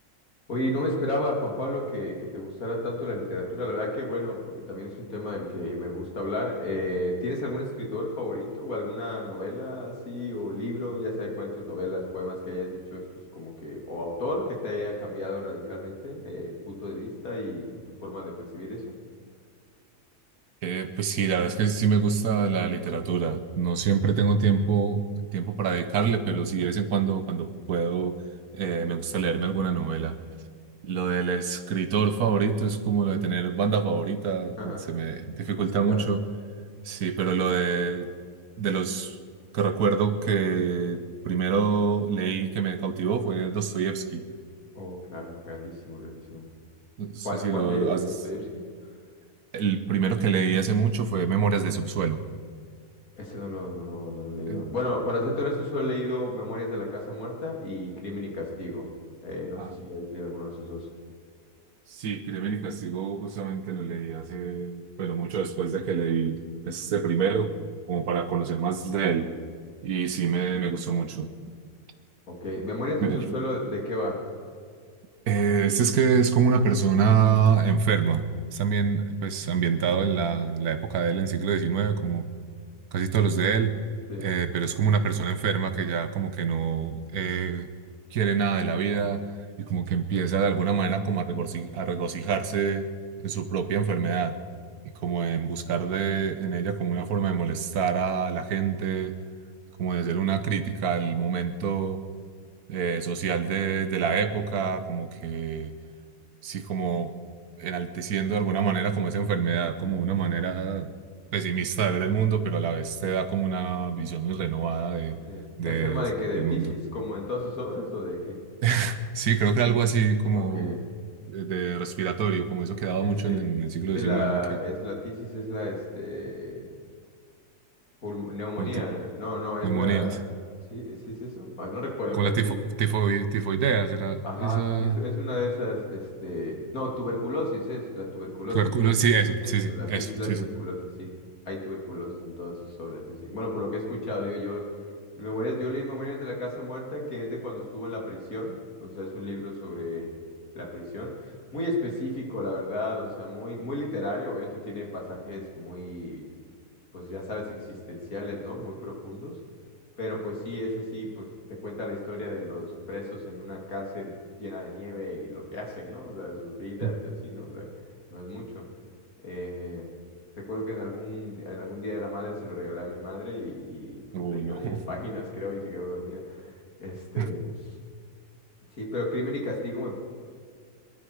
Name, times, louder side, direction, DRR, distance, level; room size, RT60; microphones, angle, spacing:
voice 1, 0.5-13.1 13.3-18.8 34.6-34.9 35.7-36.1 44.7-46.5 47.2-48.6 53.2-58.9 59.2-60.9 72.3-74.2 84.1-84.3 115.3-118.3 120.3-120.8 123.0-123.5 123.9-126.7 128.0-130.2 130.7-132.5 134.2-138.9 139.4-141.1 141.4-144.7 145.2-148.5 148.8-150.1 150.5-156.2 156.9-159.4 160.0-167.7 168.1-168.6 169.2-169.9 170.4-176.5 176.8-177.4 178.8-179.9, left 1 dB, 60° left, -1 dB, 3.3 m, -33 dB
voice 2, 20.6-25.0 25.3-28.1 28.5-30.2 30.8-36.2 36.8-38.1 38.6-39.2 39.5-44.2 47.0-48.1 49.5-52.2 54.5-54.7 59.6-59.7 61.9-67.5 67.9-69.3 69.8-71.3 73.0-73.2 75.3-78.2 78.5-82.3 82.9-83.7 84.2-87.7 88.1-89.2 89.6-92.9 93.2-94.3 95.0-99.1 99.8-102.0 102.7-105.7 106.4-107.1 107.6-110.9 111.3-115.1 115.6-116.0 116.3-116.7 118.6-120.8 121.3-124.4 128.6-128.7 129.6-130.2 132.2-132.5 132.8-135.0 138.5-140.5 166.8-166.9 174.1-174.8 177.2-177.3, right 6 dB, 75° right, 10 dB, 1.4 m, -26 dB
21.0 x 12.5 x 4.8 m, 2.1 s
omnidirectional pair, 1.7 m